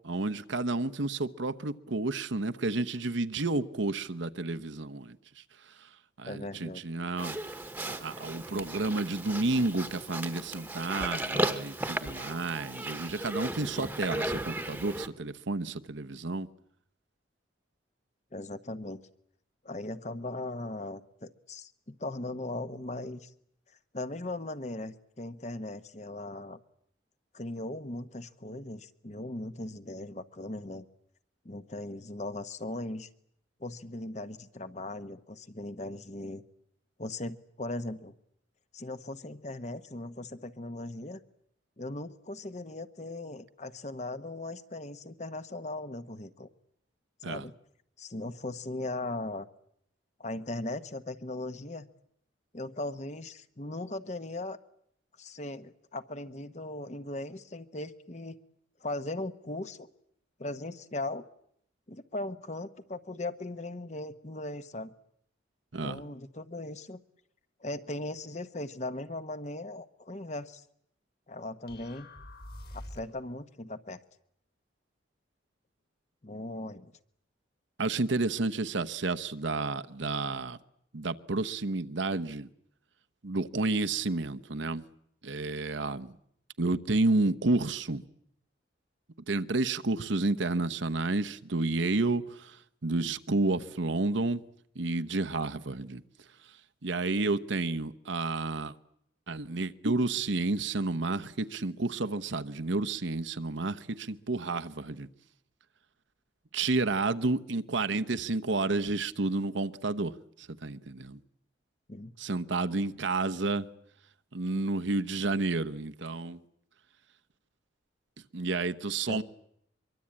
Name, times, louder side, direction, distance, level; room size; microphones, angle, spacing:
voice 1, 0.0-5.9 6.2-7.4 7.8-16.5 47.2-47.5 65.7-66.0 77.8-80.6 80.9-82.5 83.2-84.8 85.2-86.2 86.6-88.0 89.3-94.4 94.7-96.0 96.8-98.7 99.3-105.1 106.5-111.2 112.2-113.7 114.3-116.4 118.3-119.2, right 3 dB, 75° right, 1.0 m, -31 dB
voice 2, 6.2-6.8 18.3-19.0 19.6-23.3 23.9-26.6 27.3-30.9 31.4-33.1 33.6-36.4 37.0-38.1 38.7-41.2 41.8-46.5 47.2-47.5 48.0-49.5 50.2-51.9 52.5-54.6 55.2-58.4 58.8-59.9 60.4-61.3 61.9-64.9 65.8-67.0 67.6-70.6 71.3-72.1 72.7-74.0 76.2-76.9 111.9-112.1 119.1-119.2, left 2 dB, 35° left, 1.0 m, -38 dB
Livestock farm animals working animals, 7.2-15.1, right 1 dB, 10° right, 1.2 m, -35 dB
sound 1, 71.7-73.3, left 1 dB, 55° left, 3.5 m, -45 dB
23.5 x 23.5 x 8.8 m
head